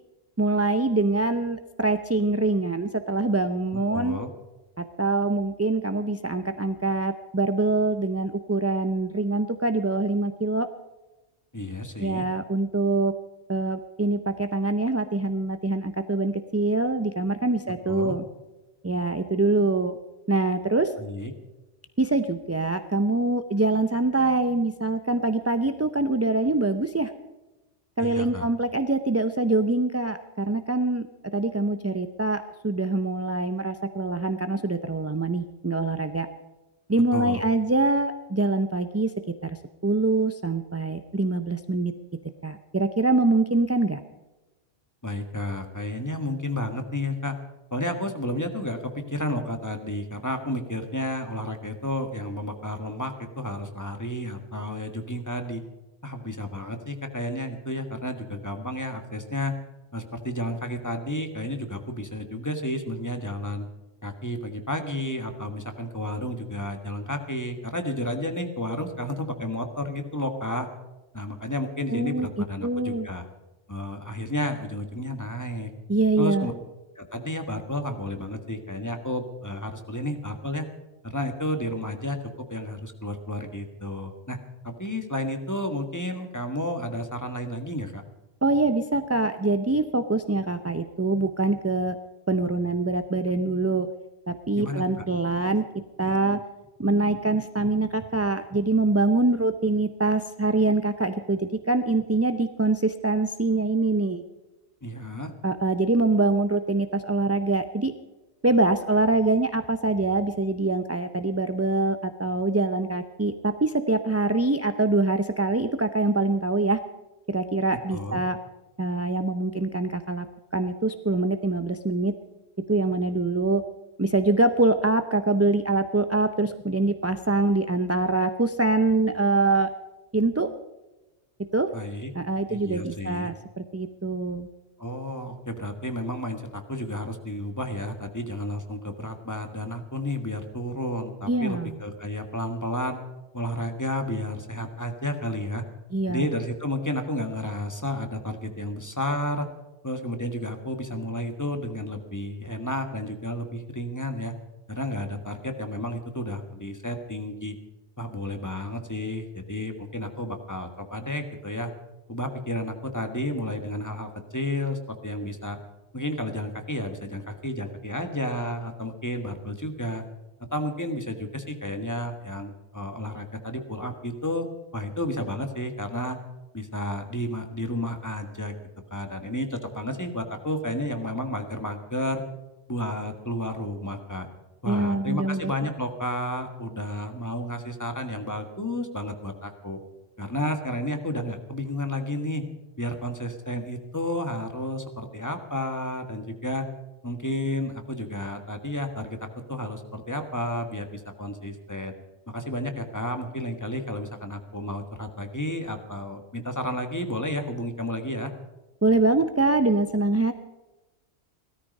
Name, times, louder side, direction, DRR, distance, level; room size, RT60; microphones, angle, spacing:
voice 1, 0.4-4.2 4.8-10.7 12.0-13.1 13.5-18.2 18.8-20.0 20.3-20.9 22.0-27.1 28.0-31.1 31.3-36.3 36.9-39.1 39.4-41.9 42.4-44.0 71.9-72.3 72.6-73.1 75.9-76.5 88.4-92.0 92.3-93.9 94.3-95.6 96.0-96.4 96.8-104.2 105.4-107.9 108.4-116.8 117.3-118.4 118.8-120.3 120.5-122.1 122.7-123.6 124.0-129.7 130.1-130.5 131.5-131.7 132.1-134.5 141.3-141.7 145.9-146.3 184.7-185.5 208.8-210.3, right 2 dB, 20° right, 9 dB, 0.4 m, -24 dB
voice 2, 3.9-4.3 11.5-12.2 17.6-18.2 20.9-21.3 28.0-28.5 37.1-37.4 45.0-47.4 47.7-55.6 56.0-59.5 59.9-63.7 64.0-70.7 71.1-73.3 73.7-75.7 76.2-76.5 76.9-80.7 81.0-82.2 82.5-84.4 84.6-88.0 94.6-95.0 104.8-105.3 117.9-118.2 131.7-132.1 132.5-133.3 134.8-143.0 143.3-145.6 146.1-149.5 149.8-154.3 154.7-157.5 158.0-161.7 162.1-165.6 165.9-170.0 170.5-174.5 174.7-176.2 176.5-178.5 178.9-182.2 182.7-184.3 184.6-189.8 190.2-192.4 192.8-196.7 197.0-201.9 202.3-208.3, left 1 dB, 15° left, 6 dB, 1.5 m, -31 dB
17.0 x 13.5 x 5.3 m, 1.1 s
omnidirectional pair, 1.2 m